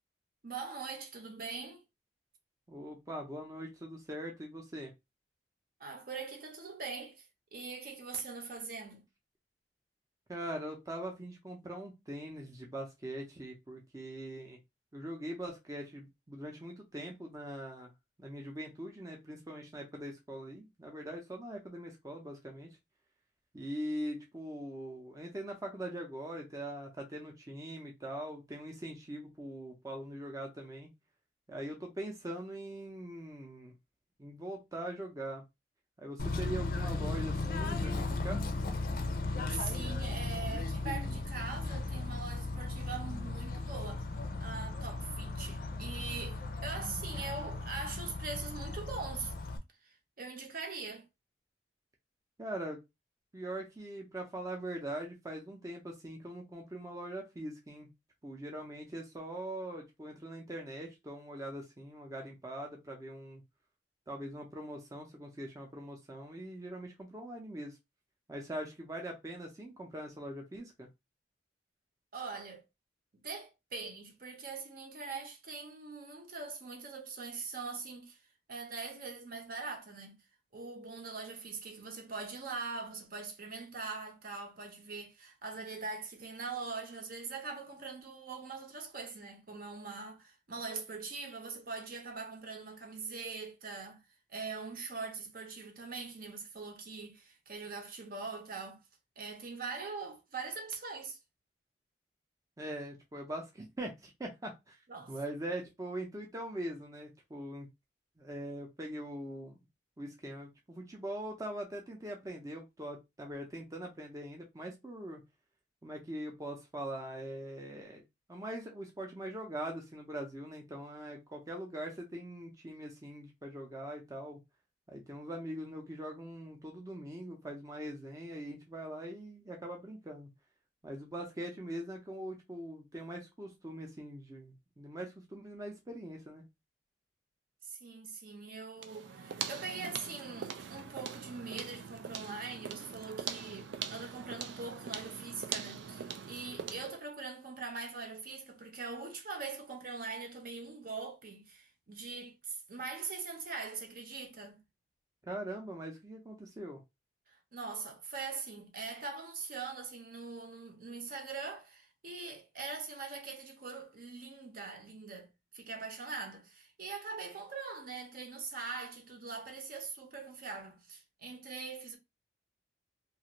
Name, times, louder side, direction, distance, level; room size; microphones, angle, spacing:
voice 1, 0.4-1.8 5.8-7.3 7.5-9.0 39.5-44.0 44.4-49.3 49.8-51.0 72.1-72.6 73.1-78.2 78.5-80.2 80.5-94.0 94.3-98.8 99.2-101.2 104.9-105.1 137.6-154.6 157.3-165.3 165.5-172.0, right 4 dB, 55° right, 0.7 m, -42 dB
voice 2, 2.7-4.9 10.3-14.6 14.9-17.9 18.2-22.7 23.5-30.9 31.5-33.7 34.2-35.4 36.0-38.5 52.4-52.8 53.3-57.9 58.2-63.4 64.1-67.8 68.3-70.9 102.6-104.8 105.1-107.7 108.2-109.6 110.0-115.2 115.8-118.0 118.3-124.4 124.9-130.3 130.8-136.4 155.2-156.8, right 1 dB, 20° right, 0.5 m, -42 dB
Bird / Train, 36.2-49.6, left 2 dB, 55° left, 0.5 m, -36 dB
sound 1, 138.8-147.0, right 7 dB, 75° right, 0.3 m, -42 dB
2.5 x 2.3 x 2.9 m
head